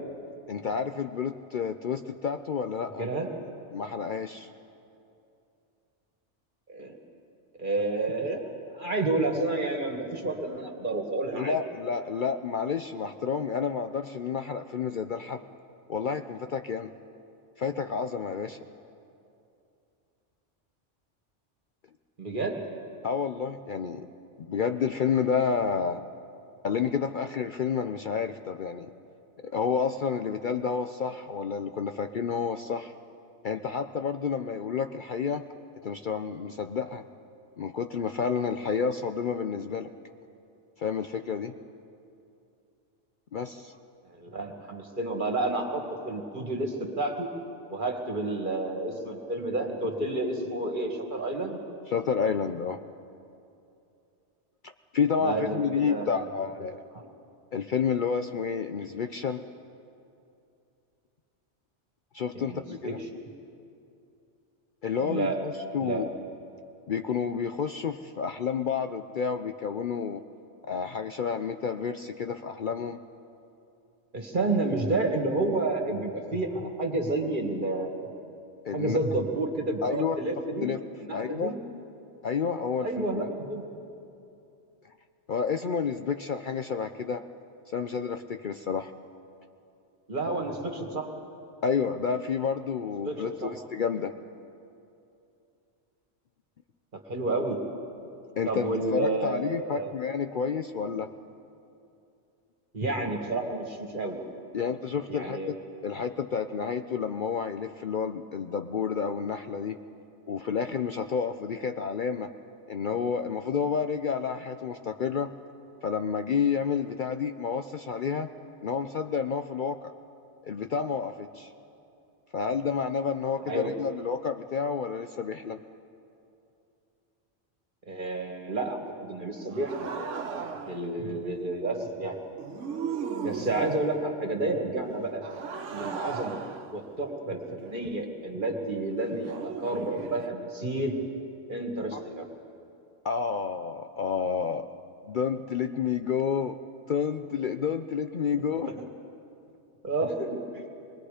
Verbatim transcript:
انت عارف البلوت تويست بتاعته ولا لا؟ فاكرها؟ ما حرقهاش. آه، عادي اقول اصل أنا يعني ما فيش وقت ان انا احضره فاقولها لا عادي. لا لا معلش، مع احترامي انا ما اقدرش ان انا احرق فيلم زي ده لحد. والله يكون فاتك ياما، فايتك عظمه يا باشا. بجد؟ اه والله يعني، بجد الفيلم ده خلاني كده في اخر الفيلم انا مش عارف طب يعني هو اصلا اللي بيتقال ده هو الصح ولا اللي كنا فاكرينه هو الصح. يعني انت حتى برضو لما يقولوا لك الحقيقه انت مش تبقى مصدقها من كتر ما فعلا الحقيقه صادمه بالنسبه لك. فاهم الفكره دي؟ بس. لا انت حمستني والله. لا انا هحطه في التو دو ليست بتاعتي، وهكتب ال- اسم الفيلم ده. انت قلت لي اسمه ايه؟ شاتر ايلاند؟ شاتر ايلاند اه. في طبعا لا ده فيلم ليه كده بتاع اسمع. الفيلم اللي هو اسمه ايه انسبكشن. شفته انت قبل كده؟ انسبكشن؟ اللي هو لا بيخشوا لا. بيكونوا بيخشوا في احلام بعض وبتاع وبيكونوا آه، حاجه شبه الميتافيرس كده في احلامهم. استنى، مش ده اللي هو بيبقى فيه حاجه زي ال... حاجه زي الناس. الدبور كده بتقعد ايوه تلف تقعد دي؟ تلف. النحله ايوه دي؟ ايوه هو ايوه الفيلم ده. لا ده. هو اسمه انسبكشن حاجه شبه كده، بس انا مش قادر افتكر الصراحه. لا هو انسبكشن صح. ايوه ده فيه برضو انسبكشن بلوت صح. تويست جامده. طب حلو قوي. انت طب انت وال اتفرجت عليه فاكره يعني كويس ولا؟ يعني بصراحه مش مش قوي. يعني انت شفت الحته يعني الحته بتاعت نهايته لما هو هيلف اللي هو الدبور ده او النحله دي، وفي الاخر مش هتقف، ودي كانت علامه ان هو المفروض هو بقى رجع لقى حياته مستقره. فلما جه يعمل البتاع دي ما وصش عليها ان هو مصدق ان هو في الواقع، البتاع ما وقفتش. فهل ده معناه بقى ان هو كده رجع ايوه. للواقع بتاعه ولا لسه بيحلم؟ آه لا اعتقد انه لسه بيحلم. لل- للاسف يعني. بس عايز اقول لك على حاجه، ده يرجعنا بقى للعظمه والتحفه الفنيه التي لن يتكرر لها مثيل، انترستيلر. اه اه. دونت ليت مي جو. دونت دونت ليت مي جو.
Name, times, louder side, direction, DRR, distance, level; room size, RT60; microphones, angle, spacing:
voice 1, 0.5-3.1 3.7-4.5 11.3-15.4 15.9-16.9 17.6-18.6 23.0-24.0 24.4-26.0 26.6-28.9 29.5-32.9 33.4-35.4 35.8-37.0 37.6-39.9 40.8-41.5 43.3-43.8 51.9-52.8 54.6-56.8 57.5-59.4 62.1-63.0 64.8-66.1 66.9-70.2 70.6-73.0 78.6-79.0 79.8-80.2 80.6-80.8 81.1-81.5 82.2-83.3 85.3-87.2 87.7-88.9 91.6-94.1 98.3-101.1 104.5-105.4 105.8-109.8 110.3-112.3 112.7-115.3 115.8-118.3 118.6-119.9 120.4-121.5 122.3-125.6 131.0-131.2 141.9-142.0 143.0-144.7 145.0-146.6 146.9-148.7, left 6 dB, 55° left, 7 dB, 0.7 m, -30 dB
voice 2, 7.6-11.6 22.2-22.6 44.1-47.3 47.7-51.6 55.2-56.1 56.9-57.1 62.3-63.0 65.0-65.4 65.8-66.0 74.1-78.2 78.7-80.7 81.1-81.6 82.8-83.6 90.1-91.1 93.0-93.5 96.9-97.6 98.5-99.9 102.7-104.2 105.1-105.5 123.4-123.7 127.9-129.9 130.7-132.2 133.2-135.2 135.7-136.4 136.7-140.9 141.5-142.3 148.4-148.7 149.8-150.6, right 2 dB, 45° right, 3 dB, 2.0 m, -30 dB
sound 1, 129.5-130.9 132.4-134.1 135.2-137.9 139.3-140.3, right 6 dB, 85° right, 1.3 m, -37 dB
26.0 x 21.0 x 5.0 m, 2.7 s
omnidirectional pair, 1.2 m